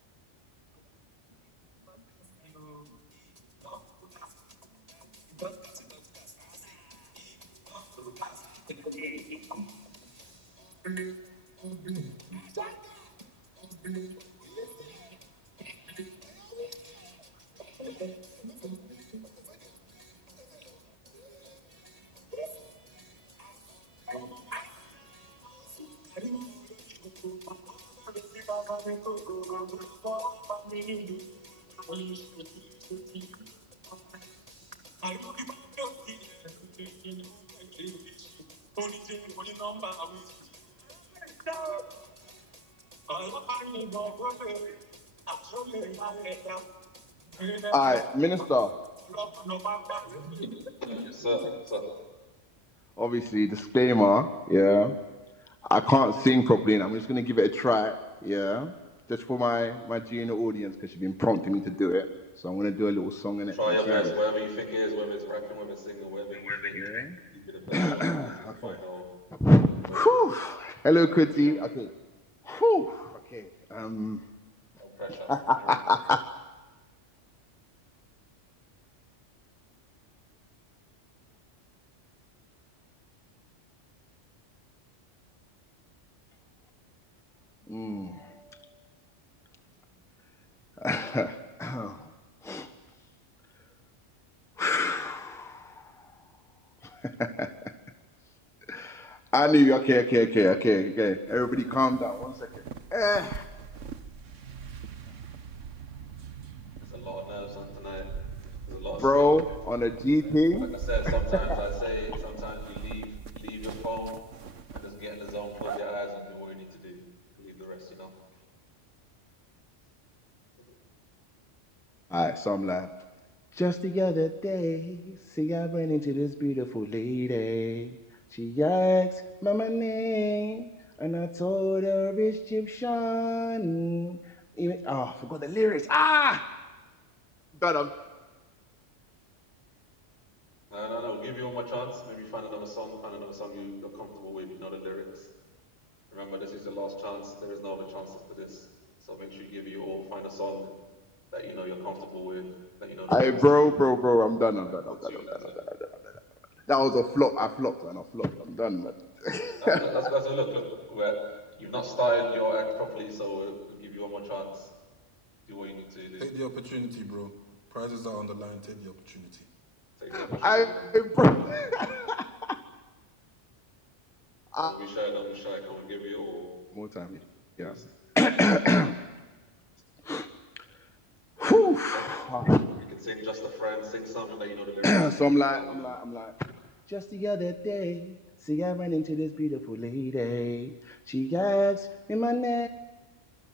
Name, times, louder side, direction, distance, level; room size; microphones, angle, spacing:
voice 1, 1.8-3.3 3.6-48.1 48.4-48.5 49.0-51.6 166.2-167.3 167.7-169.5, right 2 dB, 30° right, 2.3 m, -40 dB
voice 2, 47.7-48.7 53.0-54.9 55.7-57.9 58.2-58.7 59.1-62.0 62.4-63.5 63.9-64.0 66.3-67.2 67.7-68.7 69.4-71.9 72.5-74.2 75.3-76.2 87.7-88.2 90.8-92.0 92.4-92.7 94.6-95.8 97.0-97.7 98.7-102.5 102.9-103.4 109.0-110.7 111.5-111.6 122.1-122.9 123.5-127.9 128.3-129.1 129.4-130.7 131.0-134.2 134.6-136.4 137.6-137.9 153.1-155.4 155.7-156.1 156.7-158.9 159.2-159.8 170.1-170.7 170.9-172.6 174.5-174.7 176.7-177.2 177.6-177.7 178.2-178.9 180.0-180.3 181.4-182.6 184.8-186.3 186.9-188.1 188.5-192.7, left 1 dB, ahead, 1.4 m, -26 dB
voice 3, 50.9-51.4 51.7-51.8 63.5-66.8 67.5-69.0 69.9-70.0 71.3-71.6 74.8-75.3 75.6-75.8 87.8-88.8 106.9-108.0 108.7-109.3 110.5-114.1 114.7-117.0 117.4-118.1 140.7-145.3 146.1-148.7 149.1-150.7 151.3-152.5 152.8-153.7 154.7-154.8 155.0-155.6 159.6-160.6 160.9-161.1 161.6-164.7 165.5-166.2 170.0-170.8 174.6-176.5 177.6-177.8 181.9-182.0 183.1-184.9 185.3-185.8, equal, 75° left, 6.7 m, -34 dB
sound 1, 101.3-115.8, right 6 dB, 90° right, 1.6 m, -39 dB
27.5 x 23.5 x 7.9 m
omnidirectional pair, 1.2 m